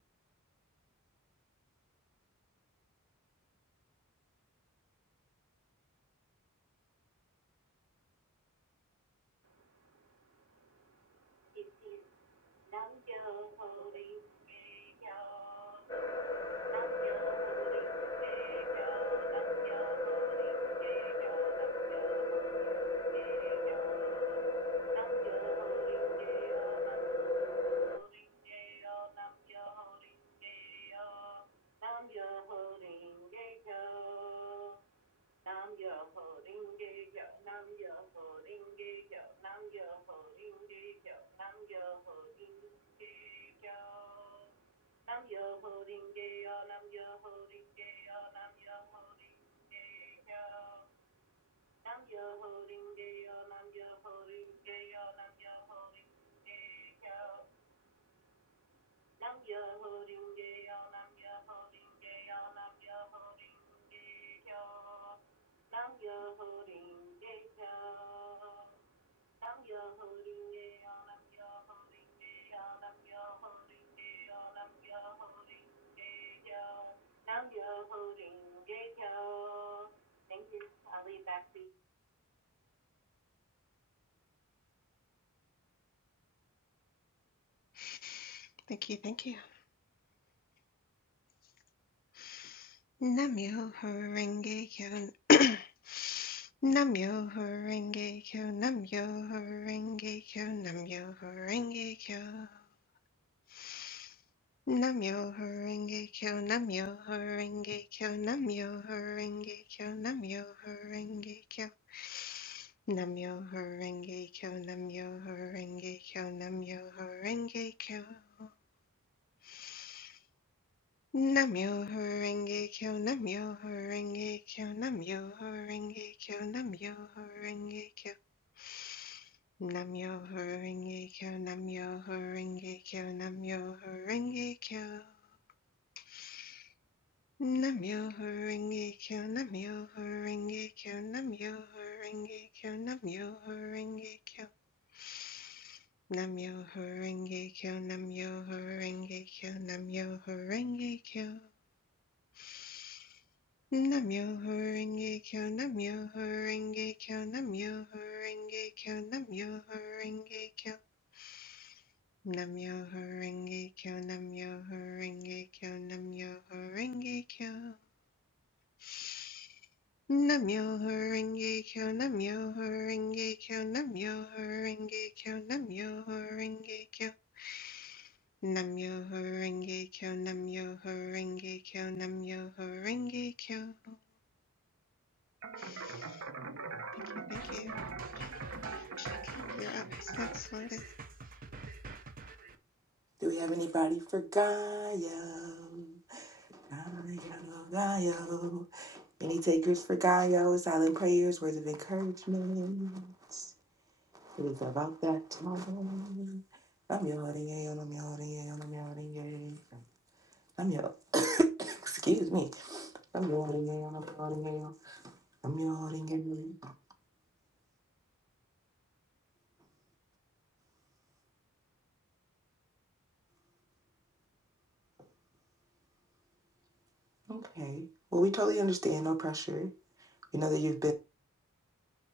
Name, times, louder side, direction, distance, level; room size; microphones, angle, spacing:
voice 1, 9.4-27.2 27.8-34.9 35.4-44.8 45.0-51.0 51.8-58.8 59.2-69.0 69.4-81.7, right 4 dB, 85° right, 2.4 m, -47 dB
sound 1, 15.9-28.0, left 2 dB, 15° left, 1.0 m, -35 dB
voice 2, 87.8-89.6 92.1-102.6 103.5-104.2 104.7-118.5 119.4-120.2 121.1-128.2 128.6-129.3 129.6-135.1 136.0-136.7 137.4-144.5 144.9-145.8 146.1-151.5 152.4-153.2 153.7-160.8 161.1-161.7 162.2-167.8 168.8-169.6 170.1-178.1 178.4-184.0 185.6-186.3 186.9-187.8 188.1-188.3 188.7-190.8, left 5 dB, 40° left, 0.5 m, -37 dB
sound 2, 185.4-190.4, right 4 dB, 60° right, 1.0 m, -42 dB
sound 3, 187.3-192.6, right 3 dB, 40° right, 0.8 m, -48 dB
voice 3, 193.2-203.5 204.1-206.4 206.9-209.8 210.6-215.2 215.4-216.5 227.3-229.7 230.3-230.9, right 1 dB, 15° right, 1.2 m, -33 dB
10.0 x 4.1 x 4.4 m
head